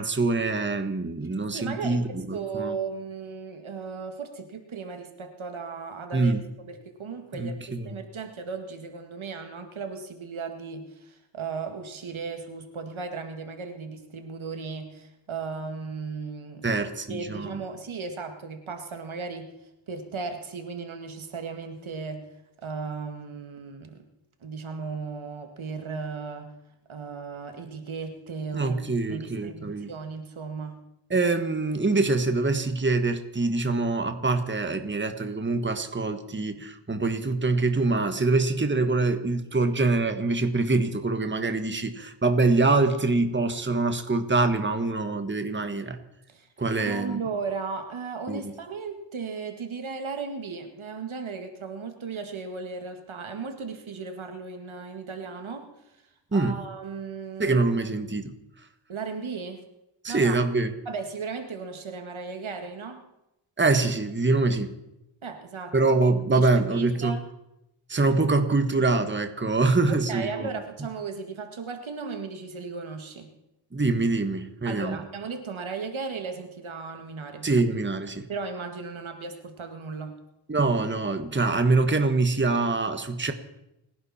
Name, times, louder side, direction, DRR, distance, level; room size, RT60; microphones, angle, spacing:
voice 1, 0.0-2.7 6.1-6.4 7.3-7.9 16.6-17.6 28.5-29.9 31.1-46.0 46.6-47.2 48.3-48.5 56.3-56.6 57.4-58.3 60.0-60.7 63.6-64.7 65.7-67.2 67.9-70.5 73.7-75.0 77.4-78.3 80.5-83.3, right 3 dB, 20° right, 7 dB, 1.5 m, -24 dB
voice 2, 1.5-7.6 7.8-16.7 17.1-19.5 19.9-22.3 22.6-24.0 24.4-26.5 26.9-28.7 29.1-30.8 46.3-46.5 46.7-55.7 56.3-57.6 58.9-59.6 60.1-60.5 60.9-63.0 65.2-65.9 66.3-67.2 69.9-73.3 74.6-77.5 78.3-80.2, right 5 dB, 70° right, 6 dB, 2.2 m, -36 dB
29.5 x 11.0 x 4.4 m, 0.87 s
cardioid pair, 60°, 49 cm